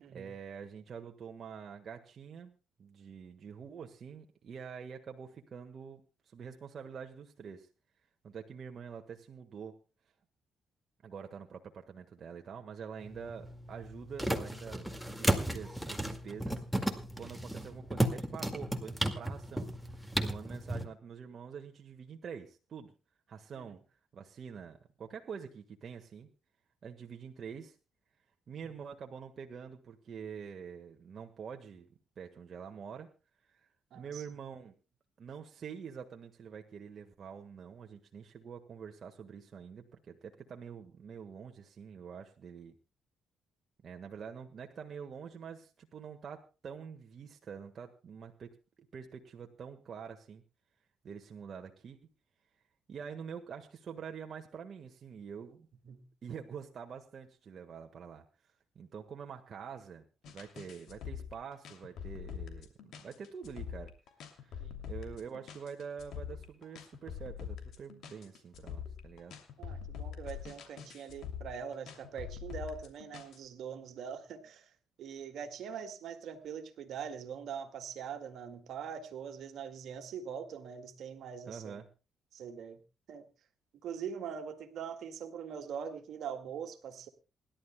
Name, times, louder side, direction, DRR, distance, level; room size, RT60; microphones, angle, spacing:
voice 1, 0.1-2.5 2.8-7.7 8.2-9.8 11.0-16.6 17.2-19.7 20.2-22.9 23.3-23.8 24.1-26.3 26.8-27.8 28.5-31.9 32.2-33.1 33.5-33.6 33.9-34.7 35.2-42.7 43.8-50.4 51.0-52.0 52.9-55.7 56.2-58.2 58.7-63.9 64.4-64.6 64.9-69.4 81.5-81.9, right 7 dB, 50° right, 3 dB, 1.5 m, -46 dB
sound 1, 13.0-20.9, right 1 dB, ahead, 2.0 m, -34 dB
voice 2, 33.9-34.2 55.9-56.0 64.6-64.8 69.6-74.7 75.0-81.8 82.3-82.8 83.1-83.3 83.8-87.1, right 7 dB, 70° right, 7 dB, 2.0 m, -42 dB
sound 2, 60.2-73.4, left 8 dB, 75° left, 2.7 m, -44 dB
27.0 x 12.0 x 2.2 m, 0.31 s
cardioid pair, 90°, 0 cm